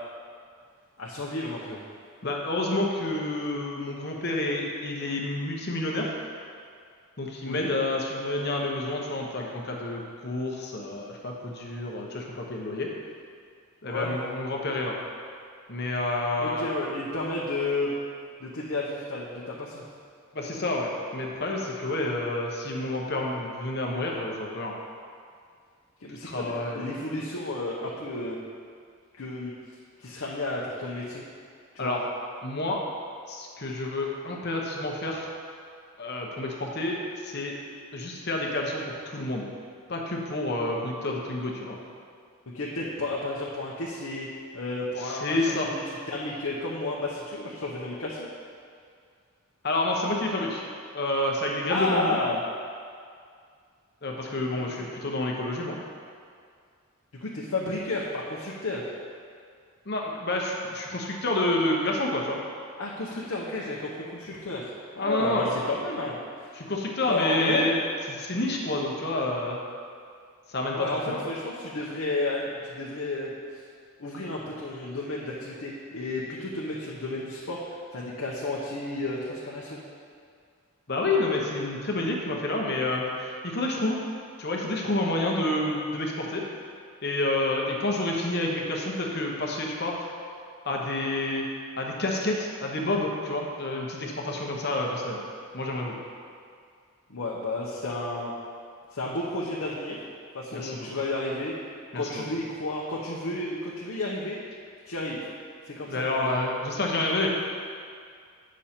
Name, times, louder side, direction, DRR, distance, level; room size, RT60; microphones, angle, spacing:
voice 1, 1.0-1.8 7.4-7.7 13.9-14.1 16.4-17.9 18.4-19.8 26.0-28.4 29.1-29.5 30.0-31.2 31.7-32.0 42.5-44.3 44.5-48.3 51.7-52.4 54.8-54.9 57.2-58.9 62.8-66.6 67.1-67.7 70.7-73.6 74.0-79.8 97.1-98.3 98.9-100.0 100.3-101.5 101.9-104.4 104.8-105.2 105.7-106.3, left 2 dB, 75° left, -4 dB, 0.9 m, -32 dB
voice 2, 2.2-6.1 7.2-12.9 13.8-15.0 15.7-16.7 20.3-24.7 26.2-26.8 31.8-32.0 32.4-32.8 33.3-35.3 36.0-37.5 37.9-39.5 39.9-41.8 45.0-45.7 49.6-50.6 50.9-52.2 54.0-55.8 59.9-62.4 65.0-65.5 66.5-67.8 68.1-69.6 70.5-70.8 71.1-71.2 80.9-84.0 84.4-86.4 87.0-89.9 90.6-91.5 91.8-95.2 95.5-95.9 100.5-100.9 101.9-102.2 105.9-107.3, left 2 dB, 50° left, -1 dB, 1.0 m, -29 dB
8.5 x 6.3 x 4.4 m, 2.2 s
head